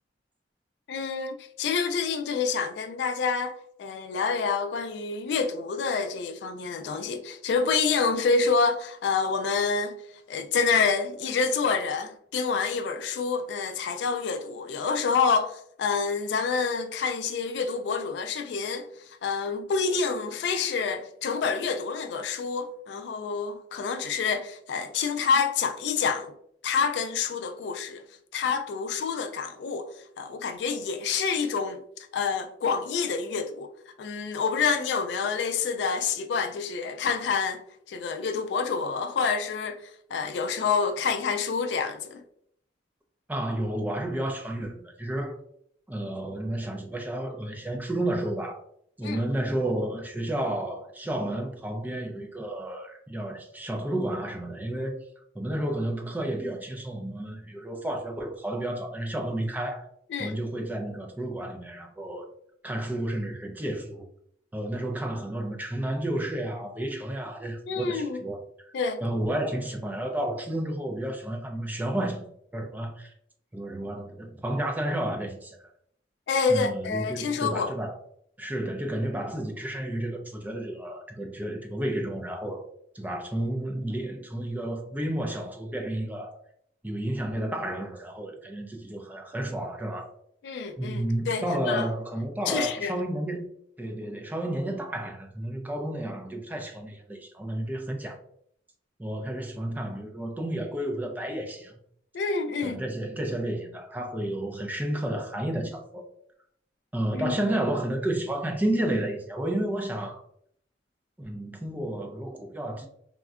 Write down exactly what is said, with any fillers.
嗯，其实最近就是想跟大家呃聊一聊关于阅读的这一方面的东西。其实不一定非说呃我们呃在那儿一直坐着盯完一本书，呃才叫阅读。有的时候，嗯、咱们看一些阅读博主的视频，嗯、不一定非是整本阅读那个书，然后可能只是呃听他讲一讲他跟书的故事，他读书的感悟。呃，我感觉也是一种呃广义的阅读。嗯，我不知道你有没有类似的习惯，就是看看这个阅读博主，或者是呃有时候看一看书这样子。啊，有，我还是比较喜欢阅读的。其实，呃，我那想起，我想，我以前初中的时候吧，我们嗯那时候学校校门旁边有一个叫小图书馆啊什么的，因为我们那时候可能课业比较轻松，我们有时候放学会跑得比较早，但是校门没开，我们嗯就会在那个图书馆里面，然后看书，甚至是借书。呃，那时候看了很多什么《城南旧事》呀、《围城》呀，这是很多的小嗯，说。对，然后我也挺喜欢。然后到了初中之后，我比较喜欢看什么玄幻小说，叫什么什么什么唐家三少啊这些写的。哎对，嗯，就呃，听就对吧？就把说过。是的，就感觉把自己置身于这个主角的这个这个角这个位置中，然后对吧？从零从一个微末小卒变成一个有影响力的大人物，然后感觉自己就很很爽了，是吧？嗯嗯，嗯，对，到了可能到确了稍微实。年纪，对对对，稍微年纪大一点的，可能是高中那样，就不太喜欢这些类型，我感觉这些很假。我开始喜欢看，比如说东野圭吾的《白夜行》，嗯嗯呃，这些这些类型的，它会有很深刻的含义的小说。呃，到现在我可能更喜欢看经济类的一些，我因为我想，嗯，通过比如股票、基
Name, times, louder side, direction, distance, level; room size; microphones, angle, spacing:
voice 1, 0.9-10.0 10.3-26.3 26.6-28.0 28.3-29.9 30.2-33.7 34.0-37.6 37.9-39.8 40.1-42.2 49.0-49.2 60.1-60.4 67.7-68.2 68.7-69.0 76.3-77.7 90.4-91.9 92.5-92.9 102.1-102.8 107.1-107.3, left 5 dB, 65° left, 0.3 m, -27 dB
voice 2, 43.3-45.3 45.9-48.6 49.0-55.0 55.3-59.8 60.2-62.3 62.6-64.1 64.5-68.7 69.0-72.3 72.5-73.1 73.5-75.6 76.5-78.0 78.4-82.6 82.9-86.4 86.8-90.1 90.8-93.5 93.8-98.2 99.0-101.7 102.6-106.0 106.9-110.2 111.2-112.9, right 1 dB, 10° right, 0.4 m, -31 dB
3.6 x 2.1 x 2.4 m
head